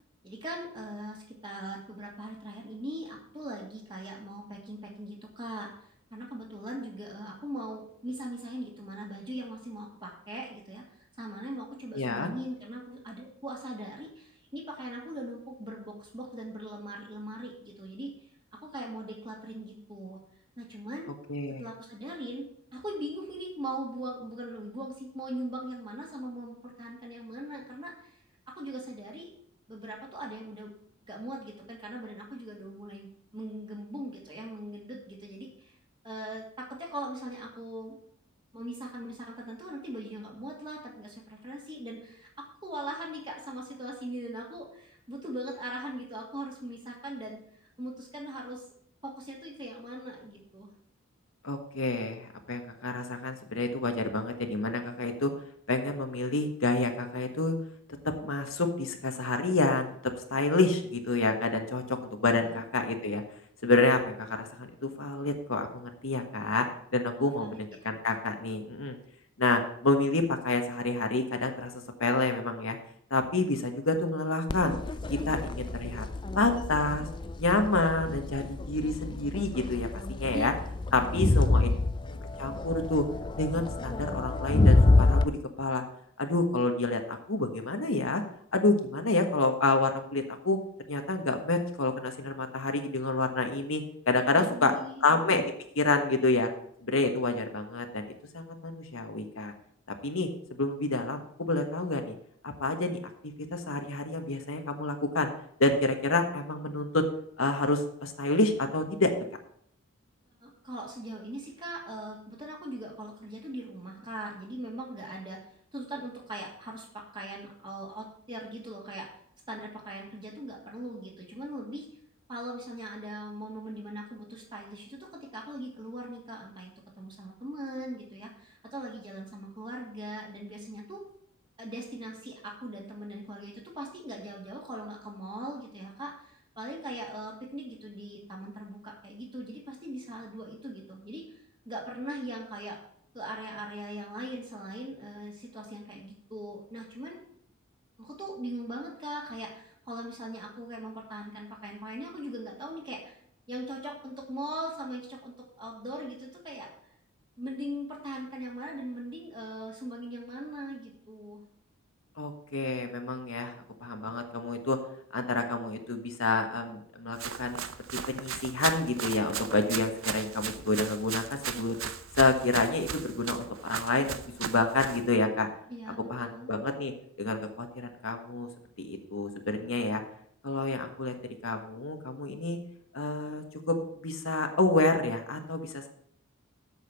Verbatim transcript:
Jadi kan, eee, sekitar beberapa hari terakhir ini aku tuh lagi kayak mau packing-packing gitu, Kak. Karena kebetulan juga, eee, aku mau misah-misahin gitu, mana baju yang masih mau aku pakai gitu ya, sama mana yang mau aku coba Ya, sumbangin. Karena aku ada aku sadari ini pakaian aku udah numpuk berbox-box dan berlemari-lemari gitu. Jadi aku kayak mau decluttering gitu. Nah cuman oke. setelah aku sadarin, aku bingung ini mau buang bukan buang sih, mau nyumbang yang mana sama mau mempertahankan yang mana. Karena aku juga sadari beberapa tuh ada yang udah gak muat gitu kan, karena badan aku juga udah mulai menggembung gitu ya, menggendut gitu. Jadi, eee, takutnya kalau misalnya aku memisahkan-memisahkan tertentu nanti bajunya nggak muat lah, tapi nggak sesuai preferensi dan aku kewalahan nih Kak sama situasi ini dan aku butuh banget arahan gitu. Aku harus memisahkan dan memutuskan harus fokusnya tuh ke yang mana gitu. Oke, apa yang Kakak rasakan sebenarnya itu wajar banget ya, di mana Kakak itu pengen memilih gaya Kakak itu tetap masuk di keseharian, tetap stylish gitu ya Kak, dan cocok untuk badan Kakak gitu ya. Sebenarnya apa yang Kakak rasakan itu valid kok, aku ngerti ya Kak, dan aku mau Valid ya? mendengarkan Kakak nih, mhm. Nah, memilih pakaian sehari-hari kadang terasa sepele memang ya, tapi bisa juga tuh melelahkan. Kita ingin terlihat pantas, nyaman, dan jadi diri sendiri gitu ya pastinya ya. Tapi semua ini bercampur tuh dengan standar orang lain dan suka ragu di kepala. Aduh, kalau dia lihat aku bagaimana ya? Aduh, gimana ya kalau uh, warna kulit aku ternyata nggak match kalau kena sinar matahari dengan warna ini. Kadang-kadang suka Oke. rame di pikiran gitu ya. Sebenarnya itu wajar banget dan itu sangat manusiawi, Kak. Tapi nih, sebelum lebih dalam, aku boleh tahu nggak nih, apa aja nih aktivitas sehari-hari yang biasanya kamu lakukan? Dan kira-kira emang menuntut uh, harus stylish atau tidak tuh, Kak? Eee, kalau sejauh ini sih Kak, eee, kebetulan aku juga kalau kerja tuh di rumah Kak, jadi memang nggak ada tuntutan untuk kayak harus pakaian, eee, outer gitu loh, kayak standar pakaian kerja tuh nggak perlu gitu. Cuman lebih kalau misalnya ada momen-momen di mana aku butuh stylish itu tuh ketika aku lagi keluar nih Kak, entah itu ketemu sama temen gitu ya, atau lagi jalan sama keluarga dan biasanya tuh, eee, destinasi aku dan temen dan keluarga itu tuh pasti nggak jauh-jauh kalau nggak ke mall gitu ya Kak, paling kayak, eee, piknik gitu di taman terbuka kayak gitu. Jadi pasti di salah dua itu gitu. Jadi nggak pernah yang kayak ke area-area yang lain selain, eee, situasi yang kayak gitu. Nah cuman aku tuh bingung banget Kak, kayak kalau misalnya aku kayak mempertahankan pakaian-pakaiannya aku juga nggak tahu nih kayak yang cocok untuk mall sama yang cocok untuk outdoor gitu tuh kayak mending pertahankan yang mana dan mending, eee, sumbangin yang mana gitu. Oke, memang ya, aku paham banget kamu itu antara kamu itu bisa, mmm, melakukan seperti penyisihan gitu ya untuk baju yang sekiranya kamu juga udah nggak gunakan sebelu sekiranya itu berguna untuk orang lain untuk disumbangkan gitu ya, Kak. Iya Aku paham betul. banget nih dengan kekhawatiran kamu seperti itu. Sebenarnya ya, kalau yang aku lihat dari kamu, kamu ini, eee, cukup bisa aware ya atau bisa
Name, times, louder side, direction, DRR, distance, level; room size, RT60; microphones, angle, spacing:
voice 1, 0.2-5.7 6.1-18.1 18.6-20.2 20.6-21.1 21.6-28.1 28.5-29.3 29.7-30.7 31.1-35.8 36.0-38.0 38.5-42.3 42.6-47.4 47.8-48.6 49.0-50.7 62.2-62.6 67.2-67.6 80.3-80.5 80.9-81.8 94.4-95.0 110.4-115.4 115.7-119.1 119.5-121.9 122.3-126.7 127.0-131.0 131.6-141.2 141.7-142.8 143.1-147.2 148.0-153.2 153.5-156.7 157.4-161.4 175.7-176.5, right 1 dB, 25° right, -1 dB, 2.6 m, -40 dB
voice 2, 11.9-12.3 21.3-21.6 51.4-55.3 55.7-57.5 58.2-59.9 60.3-63.2 63.6-66.7 66.9-69.0 69.4-71.7 72.0-72.8 73.1-74.8 75.1-76.1 76.3-77.1 77.4-80.5 80.9-81.7 82.1-83.0 83.3-85.8 86.2-88.2 88.5-90.6 90.9-94.7 95.0-95.4 95.7-96.5 96.8-98.0 98.3-99.5 100.0-102.1 102.4-103.0 103.5-105.3 105.6-107.0 107.4-109.1 162.2-164.8 165.1-167.6 168.1-171.8 172.2-174.1 174.4-175.5 176.1-176.9 177.2-178.5 178.8-180.0 180.4-181.1 181.4-182.6 182.9-183.7 184.0-185.9, left 2 dB, 80° left, 6 dB, 1.4 m, -28 dB
Crowd, 74.5-85.2, left 2 dB, 20° left, 0.4 m, -27 dB
Run, 167.2-175.1, right 8 dB, 80° right, 0.7 m, -37 dB
8.2 x 6.7 x 7.9 m, 0.66 s
head